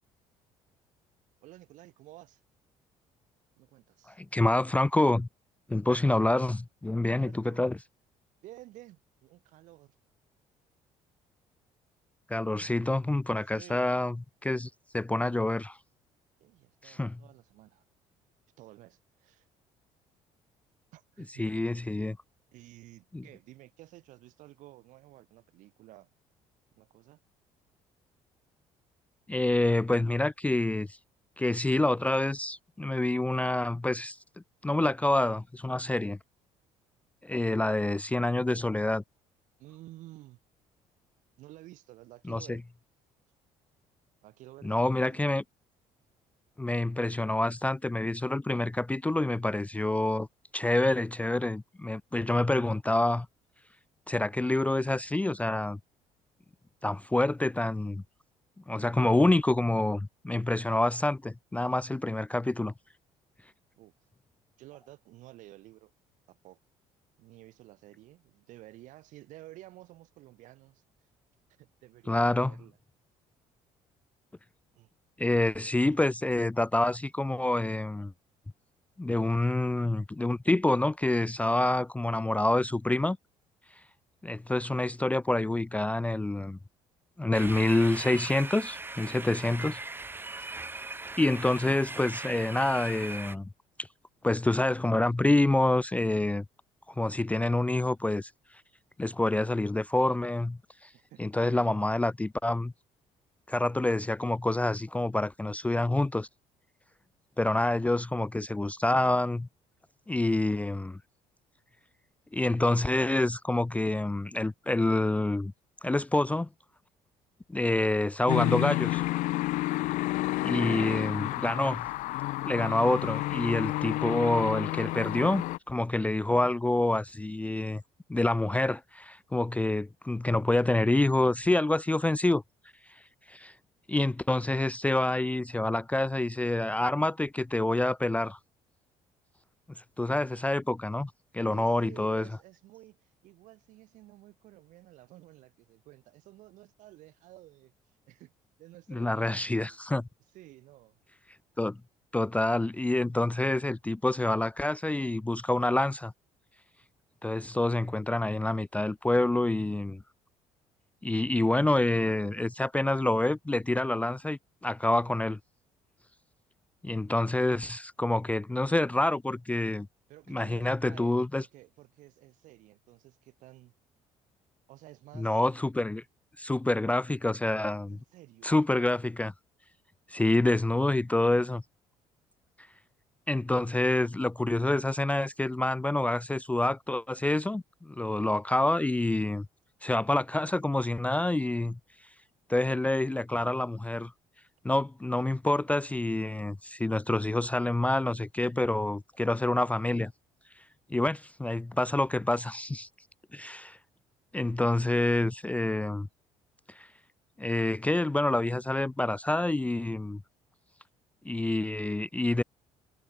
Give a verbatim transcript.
Hola Nicolai, ¿cómo vas? ¿Qué me cuentas? ¿Qué más, Franco? Tiempo sin hablar. Bien, bien. ¿Y tú qué tal? Bien, bien, un calor. Calorcito. mm, Por acá Sí, está que s- se pone a llover. y esto toda la semana, todo el mes. Sí, sí. ¿Y qué? Dime, ¿qué has hecho? ¿Has visto algo nuevo, alguna película, una cosa? Eh, pues mira que, que sí, la otra vez me vi una, pues no me la he acabado, es una serie, eh, la de Cien años de soledad. Mmm, no la he visto, la, la No quiero sé. ver, la quiero ver No, mira que definitivamente. me, me impresionó bastante. Me vi solo el primer capítulo y me pareció chévere, chévere. Me- pues yo me preguntaba, ¿será que el libro es así? O sea, tan fuerte, tan, o sea, como único, como me impresionó bastante. Nada más el primer capítulo. Uf, yo la verdad no he leído el libro, tampoco, ni he visto la serie. Debería, sí, deberíamos, somos colombianos, deberíamos Claro. verla. Mm, Eh, sí, pues eh, trataba así como eh, de un, de un tipo, ¿no? Que estaba como enamorado de su prima. Esto es una historia por ahí ubicada en el, en el mil seiscientos, mil setecientos. Y entonces, pues eh, nada, eh, pues tú sabes, como eran primos, eh, como si tienen un hijo, pues les podría salir deforme. Y entonces la mamá de la tipa cada rato le decía como cosas así como para que no estuvieran juntos. Pero nada, ellos como que se gustaban y, y entonces como que mm, el, el, el esposo eh, estaba jugando gallos y ganó, le ganó a otro. Y el tipo, el que perdió, como que le dijo algo así eh, de la mujer, como que, que no podía tener hijos, sí, algo así ofensivo. Y entonces este va ahí, se va a la casa y dice, ármate que te voy a pelar. O sea, tú sabes, esa época, ¿no? El Sí, honor y sí, todo es, eso. es muy, igual sigue siendo muy colombiana la forma en la que se cuenta. Eso no, no está alejado de, de De nuestro la realidad. país. Sí, no. To- Total. Y entonces el tipo se va a la casa y busca una lanza. Entonces todos se encuentran ahí en la mitad del pueblo y, y, y bueno, eh, este apenas lo ve, le tira la lanza y acaba con él. Y entonces como que, no sé, es raro porque Pero ¿qué tan imagínate larga es? tú, des- Porque, porque es, es serie, entonces ¿qué tan, o sea, es más, no, súper, súper gráfica, o sea, en serio? súper gráfica. Sí, desnudos y todo eso. Entonces, lo curioso de esa escena es que el man, bueno, hace su acto, hace eso, lo, lo acaba y se va para la casa como si nada y entonces él le, le aclara a la mujer, no, no me importa si, si nuestros hijos salen mal, no sé qué, pero quiero hacer una familia. Y bueno, ahí pasa lo que pasa. Entonces, eh, eh, que, bueno, la vieja sale embarazada y, y, y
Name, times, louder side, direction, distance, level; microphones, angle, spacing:
voice 1, 1.4-2.4 3.6-4.2 7.2-7.6 8.4-9.9 12.5-12.8 13.5-13.9 16.4-17.8 18.6-19.5 20.9-21.4 22.5-26.1 26.7-27.2 39.6-40.4 41.4-42.6 44.2-44.7 45.1-45.2 63.8-63.9 64.6-65.9 66.3-66.6 67.2-70.8 71.6-72.8 74.7-74.9 75.7-76.0 92.1-92.2 100.9-101.2 120.8-121.2 141.5-147.7 148.1-148.3 148.6-149.8 150.3-151.0 170.1-173.7 174.7-175.4 177.9-178.5, right 16 dB, 75° right, 3.3 m, -52 dB
voice 2, 4.2-5.3 5.7-7.8 12.3-14.2 14.4-15.8 16.8-17.2 21.4-22.2 23.1-23.2 29.3-30.9 31.4-34.2 34.6-36.2 37.2-39.0 42.3-42.6 44.6-45.4 46.6-50.3 50.5-53.3 54.1-55.8 56.8-58.0 58.7-62.7 72.1-72.5 75.2-78.1 79.0-83.2 84.2-86.6 87.2-89.8 91.2-93.5 94.2-96.4 97.0-98.3 99.0-100.9 101.2-102.7 103.5-106.3 107.4-109.5 110.1-111.0 112.3-115.5 115.8-116.5 117.5-119.0 120.4-121.9 122.4-127.8 128.1-132.4 133.3-133.5 133.9-138.4 140.0-142.2 148.9-150.0 151.6-151.8 152.1-156.1 157.2-160.0 161.0-165.4 166.8-169.9 170.3-171.4 175.2-176.0 176.4-178.0 178.4-179.3 180.1-181.6 183.3-189.5 189.8-191.8 192.5-194.1 194.6-200.1 200.9-202.9 203.3-203.8 204.3-206.1 206.8-206.9 207.4-210.2 211.3-212.4, left 2 dB, 10° left, 0.4 m, -27 dB
sound 1, 87.3-93.3, right 3 dB, 15° right, 1.0 m, -40 dB
sound 2, 118.3-125.6, left 19 dB, 75° left, 0.7 m, -30 dB
supercardioid pair, 85°, 13 cm